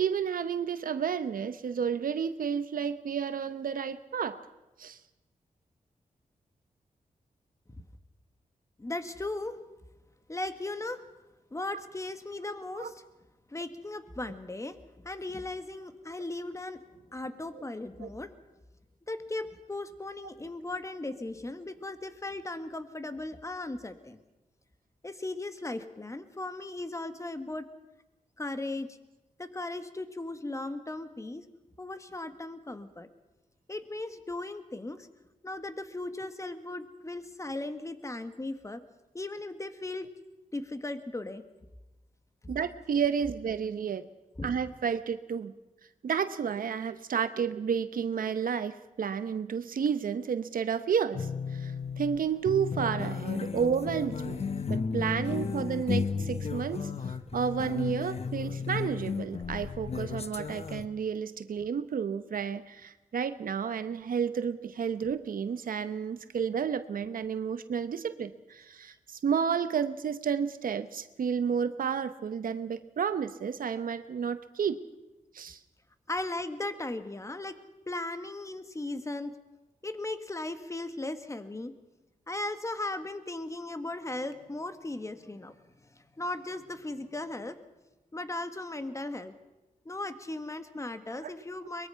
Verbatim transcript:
Even having this awareness is already feels like we are on the right path. That's true. Like, you know, what scares me the most? Waking up one day and realizing I lived on autopilot mode that kept postponing important decisions because they felt uncomfortable or uncertain. A serious life plan for me is also about courage, the courage to choose long term peace over short term comfort. It means doing things now that the future self would will silently thank me for, even if they feel difficult today. That fear is very real. I have felt it too. That's why I have started breaking my life plan into seasons instead of years. Thinking too far ahead overwhelms me, but planning for the next six months or one year feels manageable. I focus on what I can realistically improve right, right now and health, rut- health routines and skill development and emotional discipline. Small, consistent steps feel more powerful than big promises I might not keep. I like that idea, like planning in seasons. It makes life feels less heavy. I also have been thinking about health more seriously now. Not just the physical health, but also mental health. No achievements matters if your mind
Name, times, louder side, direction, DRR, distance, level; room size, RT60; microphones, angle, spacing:
voice 1, 0.0-4.4 4.8-5.0 12.8-12.9 17.5-17.6 18.0-18.1 42.5-44.1 44.4-45.5 46.0-74.8 75.3-75.6 91.2-91.3, right 7 dB, 80° right, 12 dB, 0.9 m, -31 dB
voice 2, 8.8-9.6 10.3-11.0 11.5-13.0 13.5-14.8 15.0-16.8 17.1-18.3 19.1-24.2 25.0-27.7 28.4-28.9 29.4-31.4 31.8-33.1 33.7-35.1 35.4-38.8 39.1-40.1 40.5-41.4 44.3-44.5 54.1-54.5 55.1-55.6 76.1-77.6 77.9-79.3 79.8-81.7 82.3-87.6 88.1-89.3 89.8-91.9, left 2 dB, 20° left, 9 dB, 1.6 m, -37 dB
sound 1, 51.1-60.9, left 5 dB, 45° left, 0.9 m, -34 dB
23.0 x 21.5 x 5.8 m, 1.1 s
wide cardioid pair, 90°, 14 cm